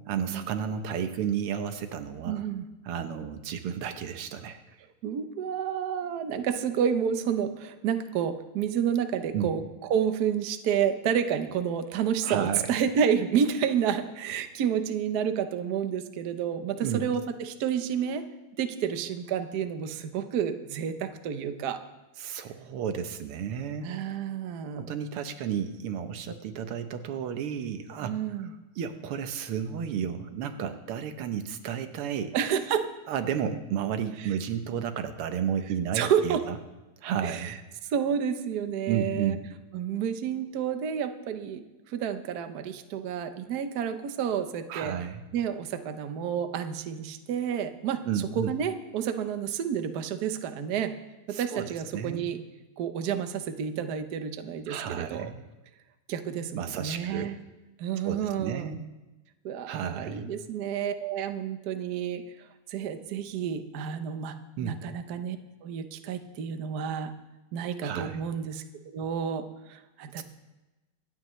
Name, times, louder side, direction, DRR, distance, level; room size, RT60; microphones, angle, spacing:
voice 1, 0.1-2.5 2.9-4.6 9.3-9.5 12.2-12.7 16.8-17.0 22.2-23.9 24.8-28.1 28.8-32.4 33.1-36.6 37.0-37.6 38.9-39.4 44.7-45.2 48.1-48.5 51.3-51.7 51.9-52.3 54.7-55.5 56.5-57.3 58.0-58.8 59.7-60.3 64.6-64.8 67.8-68.2 70.2-70.3, right 8 dB, 85° right, 8 dB, 1.9 m, -32 dB
voice 2, 2.3-2.7 5.0-18.2 18.6-21.8 23.8-24.9 28.0-28.5 32.3-32.9 34.2-34.3 35.9-36.4 37.2-37.6 37.9-39.4 39.7-44.9 45.3-50.9 51.3-52.4 52.8-55.3 56.1-57.4 57.8-58.7 59.4-64.4 64.6-67.1 67.5-68.6 68.9-70.2, right 8 dB, 55° right, 8 dB, 1.2 m, -30 dB
25.5 x 9.9 x 3.2 m, 1.1 s
omnidirectional pair, 2.4 m